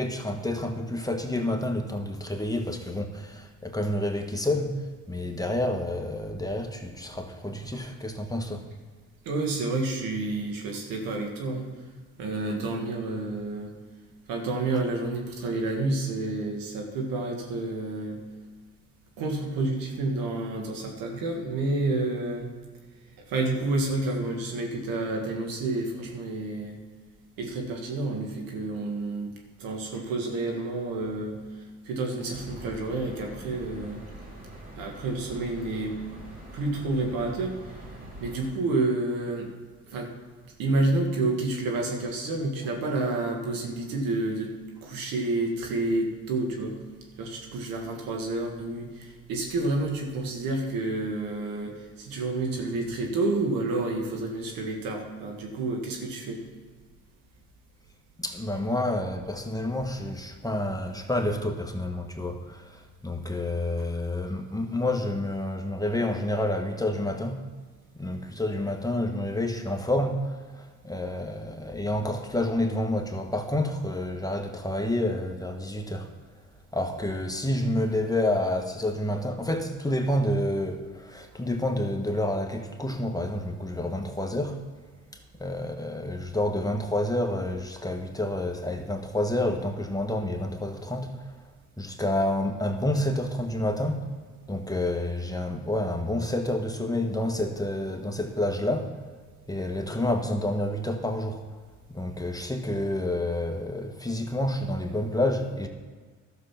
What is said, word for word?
Tu seras peut-être un peu plus fatigué le matin, le temps de te réveiller, parce que bon, il y a quand même le réveil qui sonne, mais derrière, euh, derrière tu, tu seras plus productif. Qu'est-ce que t'en penses, toi? Oui, c'est vrai que je suis, je suis assez d'accord avec toi. Euh, dormir, euh, enfin, dormir à la journée pour travailler la nuit, c'est, ça peut paraître euh, contre-productif même dans, dans certains cas, mais euh, enfin, du coup, ouais, c'est vrai que l'argument du sommeil que tu as énoncé, franchement, est, est très pertinent. Le fait qu'on on se repose réellement euh, que dans une certaine plage horaire et qu'après, euh, après, le sommeil n'est plus trop réparateur. Mais du coup, euh, imaginons que okay, tu te lèves à cinq heures six heures, mais que tu n'as pas la possibilité de, de te coucher très tôt, tu vois. Genre, tu te couches vers vingt-trois heures, minuit. Est-ce que vraiment tu considères que euh, c'est toujours mieux de se lever très tôt ou alors il faudrait mieux se lever tard? Alors, du coup, euh, qu'est-ce que tu fais? Bah moi, euh, personnellement, je ne suis pas un, je suis pas un lève-tôt, personnellement, tu vois. Donc, euh, moi, je me, je me réveille en général à huit heures du matin. Donc huit heures du matin, je me réveille, je suis en forme euh, et il y a encore toute la journée devant moi, tu vois. Par contre, euh, j'arrête de travailler euh, vers dix-huit heures. Alors que si je me levais à six heures du matin, en fait, tout dépend de, tout dépend de, de l'heure à laquelle tu te couches. Moi, par exemple, je me couche vers vingt-trois heures. Euh, je dors de vingt-trois heures jusqu'à huit heures, ça va être vingt-trois heures, le temps que je m'endorme, il est vingt-trois heures trente, jusqu'à un, un bon sept heures trente du matin. Donc euh, j'ai un, ouais, un bon sept heures de sommeil dans cette, euh, dans cette plage-là. Et l'être humain a besoin de dormir huit heures par jour. Donc euh, je sais que euh, physiquement, je suis dans les bonnes plages. Et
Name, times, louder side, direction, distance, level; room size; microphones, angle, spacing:
voice 1, 0.0-4.8 5.1-8.6 58.2-67.4 68.0-76.1 76.7-84.6 85.1-91.4 91.8-94.1 94.5-99.0 99.5-101.4 101.9-105.7, left 1 dB, 10° left, 1.4 m, -29 dB
voice 2, 9.2-11.7 12.2-13.7 14.3-18.2 19.2-22.5 23.3-26.8 27.4-29.3 29.6-34.1 34.8-36.0 36.5-37.9 38.2-39.5 39.8-40.1 40.6-44.6 44.8-46.8 47.2-56.4, right 2 dB, 90° right, 1.9 m, -29 dB
sound 1, 32.3-38.5, right 1 dB, 25° right, 3.1 m, -44 dB
12.5 x 6.8 x 5.8 m
supercardioid pair, 65°, 34 cm